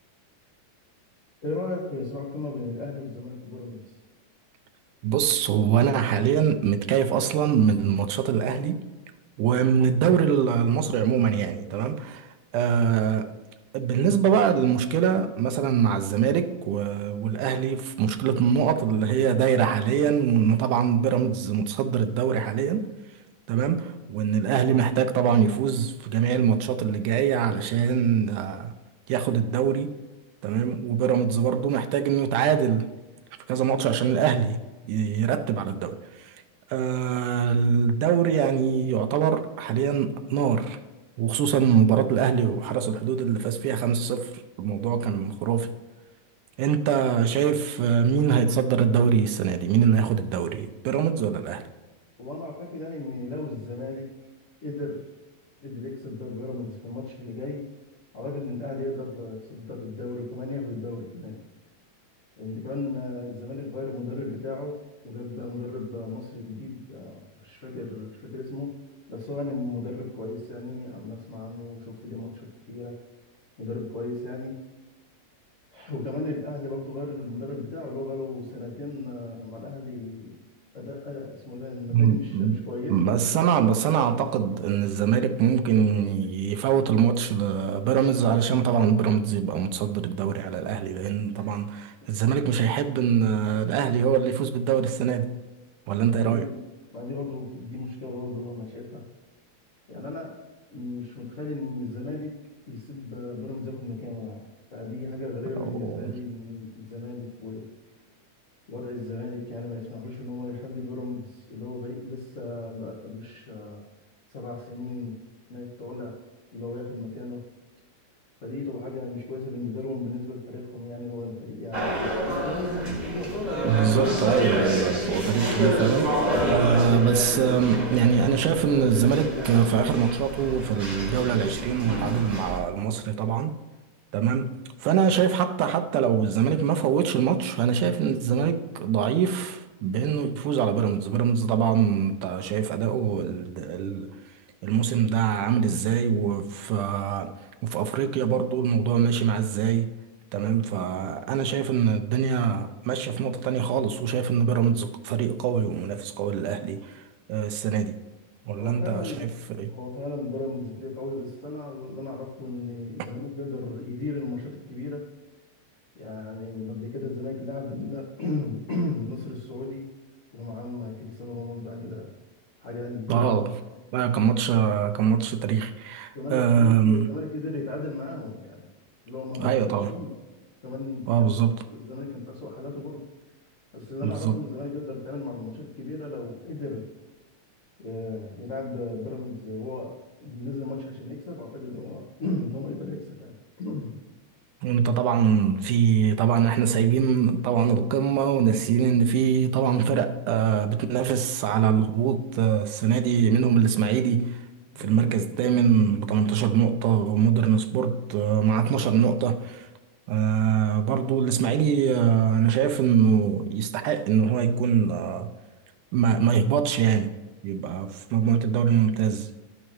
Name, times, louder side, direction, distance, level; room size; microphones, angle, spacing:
voice 1, 1.4-3.8 52.2-54.1 54.6-55.0 55.6-57.6 58.1-61.4 62.4-64.8 65.0-68.7 69.1-72.9 73.6-74.6 75.7-80.4 80.7-83.1 91.4-91.5 93.5-93.7 96.1-96.6 96.9-99.0 99.9-100.3 100.7-102.3 102.7-104.4 104.7-107.7 108.7-113.9 114.3-115.1 115.5-116.1 116.5-117.4 118.4-124.0 158.6-159.2 159.7-165.0 165.9-169.8 170.3-172.1 172.6-173.3 176.1-178.7 179.0-180.1 180.6-181.3 181.7-183.0 183.7-186.8 187.8-194.0 204.7-205.6, left 2 dB, 90° left, 0.6 m, -35 dB
voice 2, 5.0-8.9 9.4-13.3 13.7-22.9 23.5-28.7 29.1-29.9 30.4-32.9 33.5-34.6 34.9-36.4 36.7-40.8 41.2-45.7 46.6-51.6 81.9-82.6 82.9-95.4 95.9-96.5 105.6-106.1 123.6-133.5 134.1-144.1 144.6-147.3 147.6-149.9 150.3-158.0 158.5-159.3 159.6-159.7 173.1-173.6 173.9-177.1 179.4-180.0 181.1-181.6 184.0-184.4 194.6-204.4 204.8-209.7 210.1-215.3 215.9-217.1 217.4-219.3, right 8 dB, 80° right, 2.1 m, -23 dB
sound 1, 121.7-132.6, equal, 25° right, 0.9 m, -28 dB
12.0 x 6.5 x 3.1 m
omnidirectional pair, 3.6 m